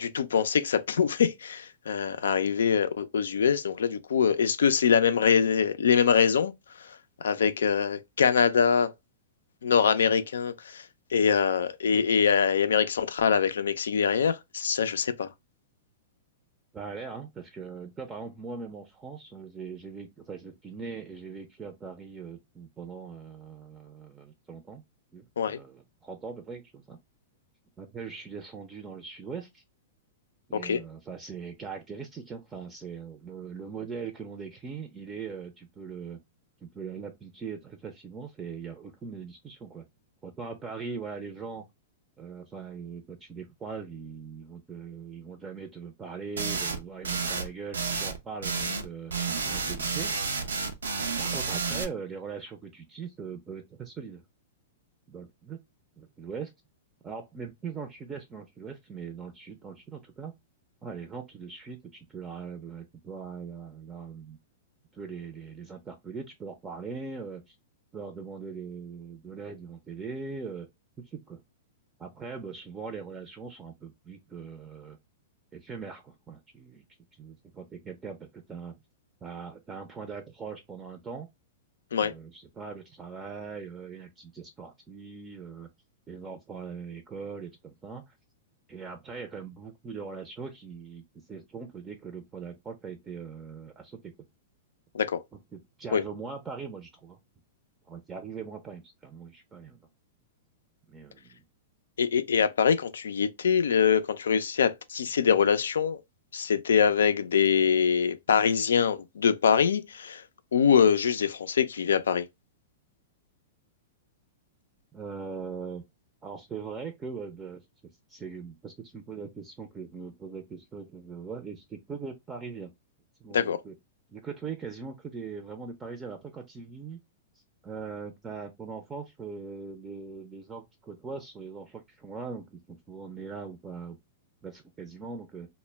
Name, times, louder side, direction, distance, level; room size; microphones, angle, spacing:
voice 1, 0.0-6.5 6.9-7.0 7.2-8.9 9.6-10.8 11.1-15.3 25.4-25.6 30.6-30.8 81.9-82.1 94.9-95.2 95.9-96.0 102.0-106.0 106.3-110.2 110.5-112.3 123.3-123.6, left 7 dB, 80° left, 0.3 m, -24 dB
voice 2, 16.7-24.8 25.1-27.0 27.8-29.6 30.5-36.2 36.6-39.9 40.2-41.6 42.2-49.1 49.4-50.1 51.2-54.2 55.1-55.6 56.0-56.5 57.0-60.3 60.8-64.4 64.9-67.5 67.9-70.7 71.1-71.4 72.0-75.0 75.5-76.8 77.2-78.7 79.2-81.3 82.0-85.7 86.1-88.2 88.7-94.1 95.5-97.2 97.9-99.9 100.9-101.4 114.9-115.8 116.2-117.6 118.1-122.7 123.2-123.7 124.1-127.0 127.6-134.0 134.4-135.5, right 5 dB, 20° right, 0.5 m, -41 dB
sound 1, 46.4-46.8 47.0-47.5 47.7-48.2 48.4-48.9 49.1-51.8, right 4 dB, 85° right, 0.5 m, -30 dB
2.1 x 2.0 x 3.3 m
hypercardioid pair, 115°, 0 cm